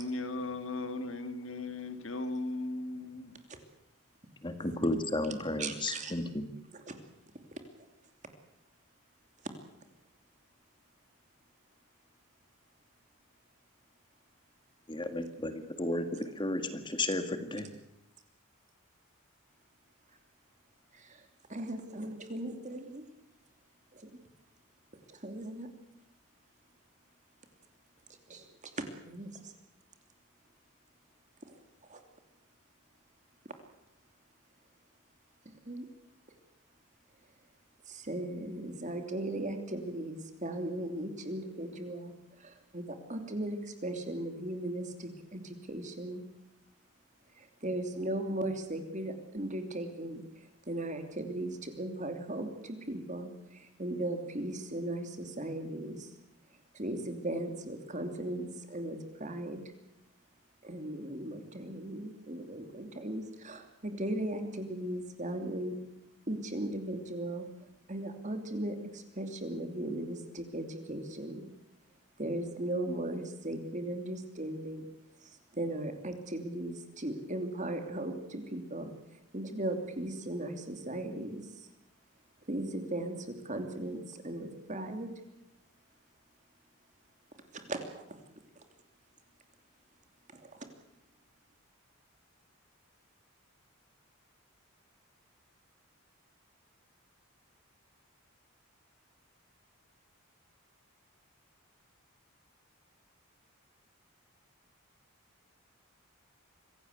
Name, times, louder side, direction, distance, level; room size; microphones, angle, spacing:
voice 1, 0.0-3.4, left 2 dB, 60° left, 2.2 m, -37 dB
voice 2, 4.4-6.5 14.9-17.7, left 1 dB, 20° left, 1.8 m, -33 dB
voice 3, 5.6-6.1 6.7-6.9 7.5-7.6 20.9-23.0 23.9-24.1 25.1-25.7 28.3-29.5 31.5-32.0 35.4-35.9 37.8-46.2 47.3-56.1 56.7-59.6 60.6-65.8 66.3-67.5 67.9-71.5 72.2-74.9 75.2-81.7 82.5-85.1 87.5-88.2 90.3-90.7, right 1 dB, 35° right, 2.8 m, -38 dB
24.5 x 17.0 x 8.2 m
head